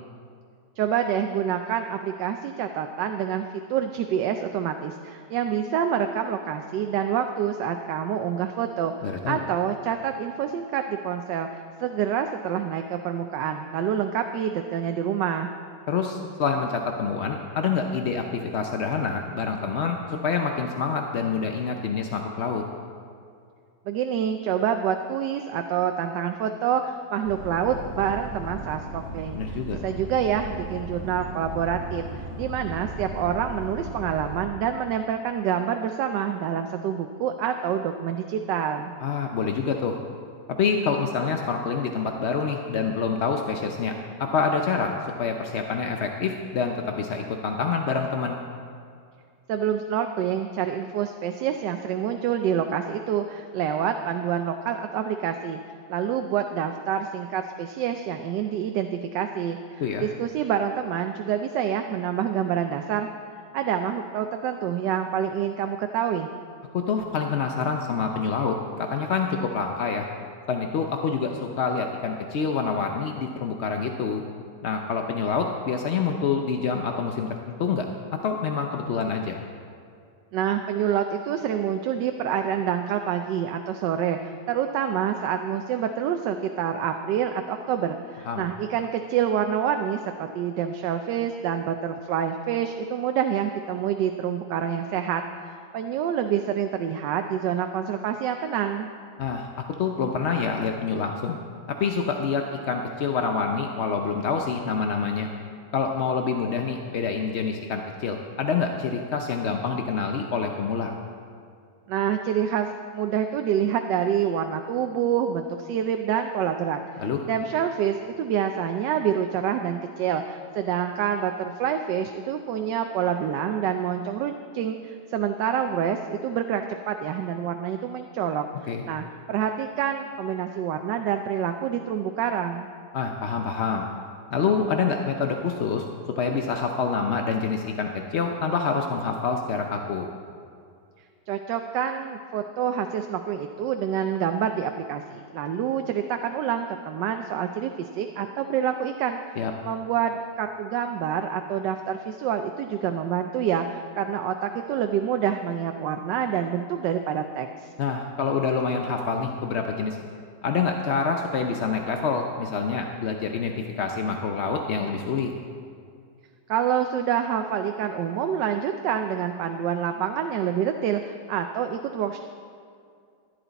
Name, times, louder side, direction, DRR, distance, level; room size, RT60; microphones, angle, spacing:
voice 1, 0.8-15.5 23.9-29.4 29.7-38.9 49.5-55.6 55.9-63.1 63.5-66.3 80.3-98.9 111.9-132.7 141.3-149.4 149.6-157.7 166.5-172.2, right 9 dB, 85° right, 6 dB, 1.2 m, -27 dB
voice 2, 9.0-9.4 15.9-22.6 29.3-29.8 39.0-40.0 40.6-43.9 44.2-44.9 45.2-48.4 59.8-60.1 66.7-70.1 70.5-74.2 74.6-77.3 77.6-77.9 78.2-79.4 88.3-88.4 99.2-99.5 99.8-101.4 101.7-105.3 105.7-110.9 117.0-117.2 128.7-128.8 132.9-133.8 134.3-140.1 149.4-149.5 157.8-160.0 160.4-165.3, left 5 dB, 65° left, 4 dB, 0.7 m, -26 dB
sound 1, 27.2-34.5, right 1 dB, 35° right, 1.5 m, -36 dB
14.0 x 11.0 x 4.0 m, 2.3 s
omnidirectional pair, 1.9 m